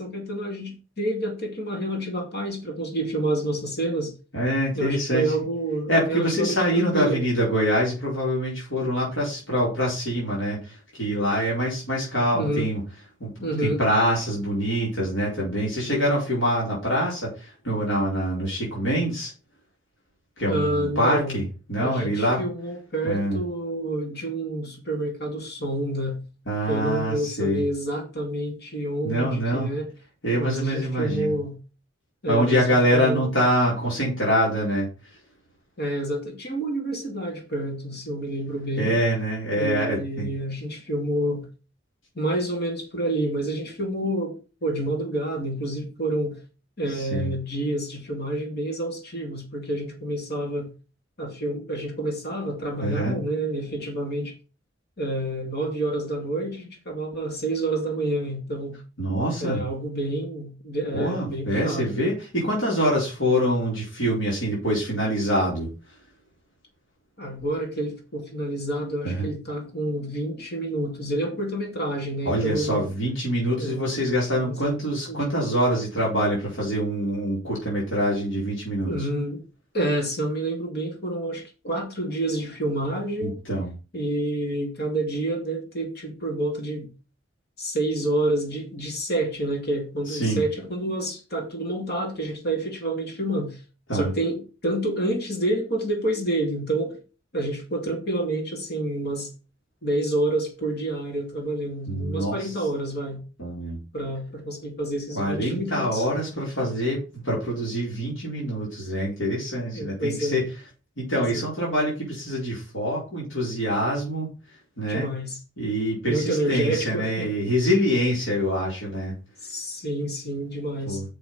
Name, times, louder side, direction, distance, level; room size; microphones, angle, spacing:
voice 1, 0.0-4.1 4.7-7.2 12.3-12.7 13.4-13.8 20.5-21.4 21.8-26.2 26.7-29.9 30.4-31.6 32.2-33.3 35.8-39.0 39.6-41.5 42.2-46.3 46.8-50.7 51.2-54.3 55.0-58.8 59.4-62.0 67.2-72.9 73.6-74.1 74.4-75.5 78.9-79.4 79.7-83.4 83.9-86.9 87.6-93.6 93.9-97.0 97.3-99.3 99.8-103.2 103.9-106.1 109.7-110.4 111.2-111.5 114.9-115.4 116.1-117.3 119.4-121.0, right 1 dB, 55° left, 2.7 m, -28 dB
voice 2, 4.3-5.2 5.9-12.8 13.2-19.3 20.4-21.4 21.7-22.4 23.0-23.4 26.5-27.6 29.0-29.7 30.2-31.3 32.3-34.9 38.8-40.3 47.1-47.3 52.8-53.2 59.0-59.6 60.9-65.7 69.0-69.3 72.2-78.9 83.2-83.7 90.1-90.4 93.9-94.1 101.9-102.5 103.4-103.8 105.1-110.4 111.0-114.3 114.8-115.1 115.6-119.1 120.8-121.0, equal, 70° left, 4.4 m, -25 dB
6.8 x 5.9 x 5.8 m
head